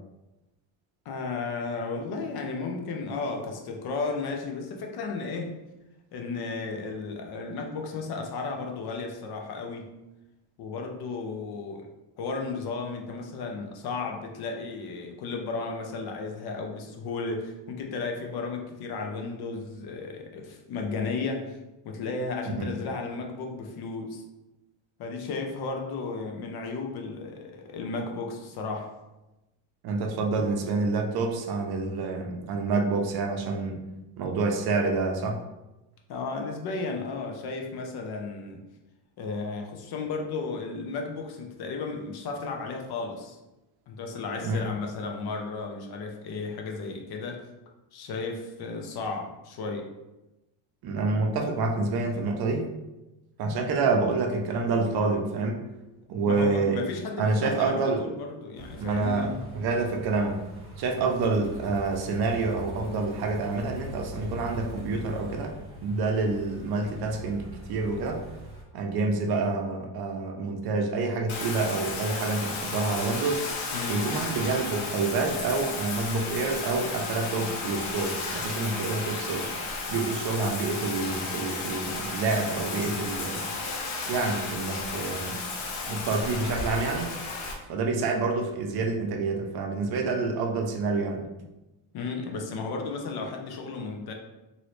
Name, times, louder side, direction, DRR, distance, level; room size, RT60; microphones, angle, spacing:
voice 1, 1.1-5.6 6.1-9.9 10.6-11.9 12.2-21.6 21.8-24.2 25.0-28.9 36.1-38.6 39.2-43.4 43.9-47.4 47.9-49.9 56.3-59.4 73.7-74.1 91.9-94.1, left 4 dB, 50° left, 2 dB, 0.6 m, -34 dB
voice 2, 29.8-33.8 34.2-35.4 44.4-44.7 50.8-52.7 53.4-55.7 56.1-56.8 57.2-58.1 58.8-60.4 60.8-65.5 65.8-68.2 68.7-73.4 73.9-79.5 79.9-83.5 84.1-85.4 85.9-87.1 87.7-91.3, right 3 dB, 50° right, 3 dB, 0.6 m, -28 dB
sound 1, 58.5-68.6, equal, 30° right, 1.3 m, -42 dB
Bathtub (filling or washing), 71.3-87.5, left 3 dB, 80° left, 0.8 m, -33 dB
3.0 x 2.7 x 3.0 m, 1.0 s
cardioid pair, 140°, 48 cm